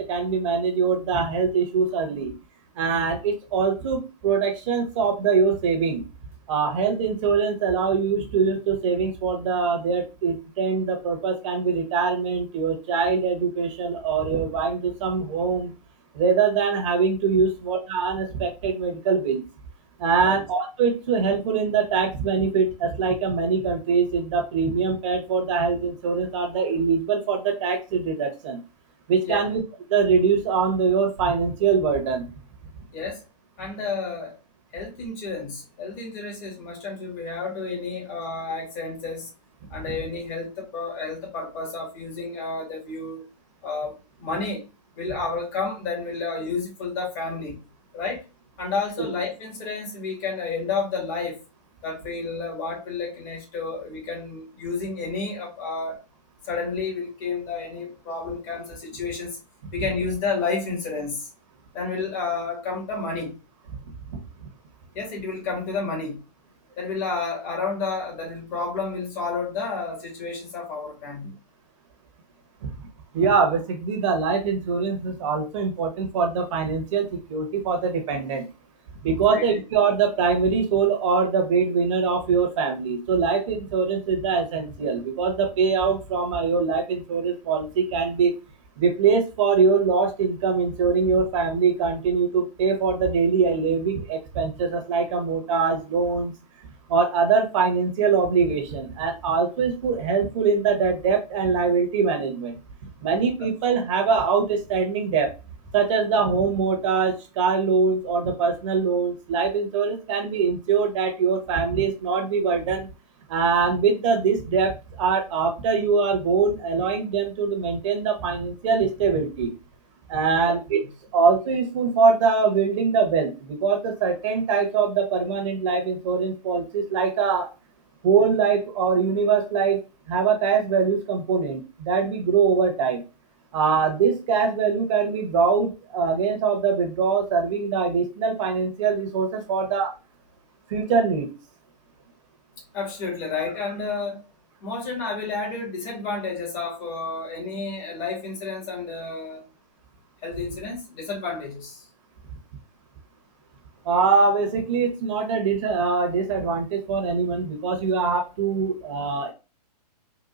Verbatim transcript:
can be managed your the health issues early, and it's also protections of the your saving. Uh, health insurance allow you to use the savings for the their intent. The purpose can be retirement, your child education, or you're buying to some home, rather than having to use for the unexpected medical bills. And also it's so helpful in the tax benefits, as like uh, many countries in the premium paid for the health insurance are the eligible for the tax deduction, which Yeah. can be the reduce on the, your financial burden. Yes, and uh, health insurance. Health insurance is must and should be have to any uh, accidents and any health pro- health purpose of using uh, the view uh, money will our come then will uh, useful the family, right? And also life insurance we can uh, end of the life that will uh, what will like next uh, we can using any uh, uh, suddenly will came the any problem comes the situations we can use the life insurance, then will uh, come the money. Yes, it will come to the money, that will uh, around the that will problem will solve out the situations of our family. Yeah, basically the life insurance is also important for the financial security for the dependent, because Right. if you are the primary soul or the breadwinner of your family, so life insurance is the essential, because the payout from uh, your life insurance policy can be replaced for your lost income, ensuring your family continue to pay for the daily and living expenses as like a mortgage, loans, or other financial obligation, and also is fu- helpful in the de- debt and liability management. Many people have a outstanding debt, such as the home mortgage, car loans, or the personal loans. Life insurance can be ensured that your family is not be burdened and with the these debts are after you are gone, allowing them to maintain the financial stability. And it's also useful for the building the wealth, because the certain types of the permanent life insurance policies like a whole life or universe life have a cash values component that we grow over time. Uh, this cash value can be brought uh, against of the withdrawal, serving the additional financial resources for the future needs. Absolutely right. And uh, Mohsen, I will add you disadvantages of uh, any life insurance and uh, health insurance. Disadvantages. Uh, basically, it's not a dis- uh, disadvantage for anyone, because you have to uh,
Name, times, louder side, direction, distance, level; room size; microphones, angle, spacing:
voice 1, 0.0-2.3 2.8-6.0 6.5-15.7 16.1-19.4 20.0-28.6 29.1-29.6 29.9-32.3 49.0-49.1 64.1-64.2 72.6-72.7 73.1-78.5 79.0-88.3 88.8-96.3 96.9-102.6 103.0-105.3 105.7-112.9 113.3-119.5 120.1-120.8 121.1-127.5 128.0-129.8 130.1-133.0 133.5-139.9 140.7-141.3 153.8-159.3, right 5 dB, 45° right, 1.1 m, -23 dB
voice 2, 33.6-34.4 34.7-39.3 39.7-43.2 43.6-44.6 44.9-47.6 47.9-48.2 48.6-51.4 51.8-56.0 56.4-59.4 59.7-61.3 61.7-63.3 64.9-66.2 66.8-71.3 79.3-79.6 103.4-103.5 120.4-120.5 142.7-144.3 144.6-149.4 150.2-151.8, left 4 dB, 35° left, 1.8 m, -30 dB
4.0 x 2.5 x 2.5 m
hypercardioid pair, 135°, 21 cm